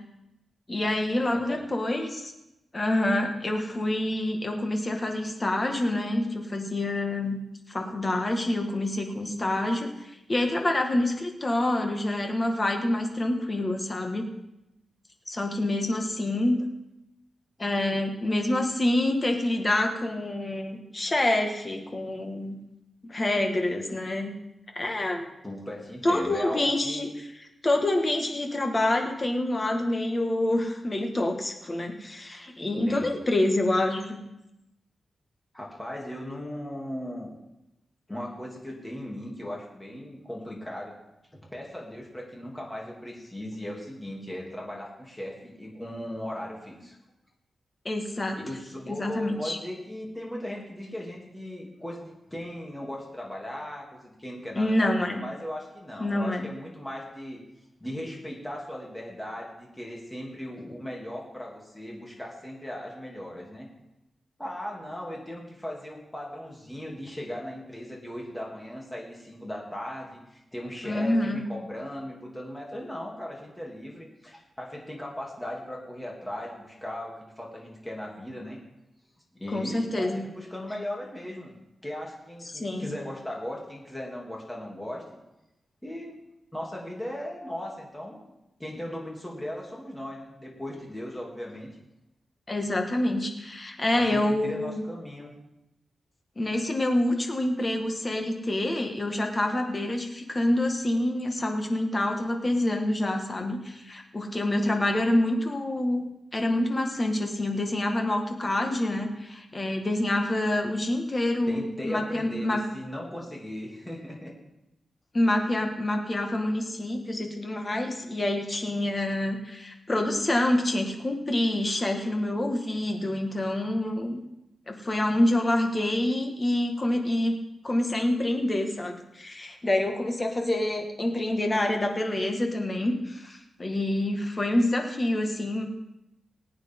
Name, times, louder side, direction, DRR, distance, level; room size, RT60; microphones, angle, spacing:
voice 1, 0.7-2.3 2.7-7.4 7.7-9.9 10.3-14.3 15.3-16.6 17.6-22.6 23.1-24.3 24.8-25.3 26.0-27.1 27.6-34.2 47.9-48.4 48.9-49.6 54.5-55.2 56.0-56.5 70.8-71.4 79.5-80.2 82.5-82.9 92.5-94.8 96.4-106.0 106.3-112.6 115.1-124.2 124.7-127.4 127.6-135.6, left 1 dB, 30° left, 3 dB, 1.7 m, -27 dB
voice 2, 1.3-1.6 25.4-27.1 32.9-33.1 35.5-37.3 38.1-41.0 41.3-47.0 48.4-57.4 57.8-63.7 64.4-78.6 79.3-81.5 81.8-85.2 85.8-86.1 86.5-88.3 88.6-91.7 93.9-95.3 111.5-114.3, left 1 dB, 10° left, -2 dB, 2.8 m, -38 dB
20.0 x 8.9 x 3.7 m, 0.89 s
wide cardioid pair, 120°, 0 cm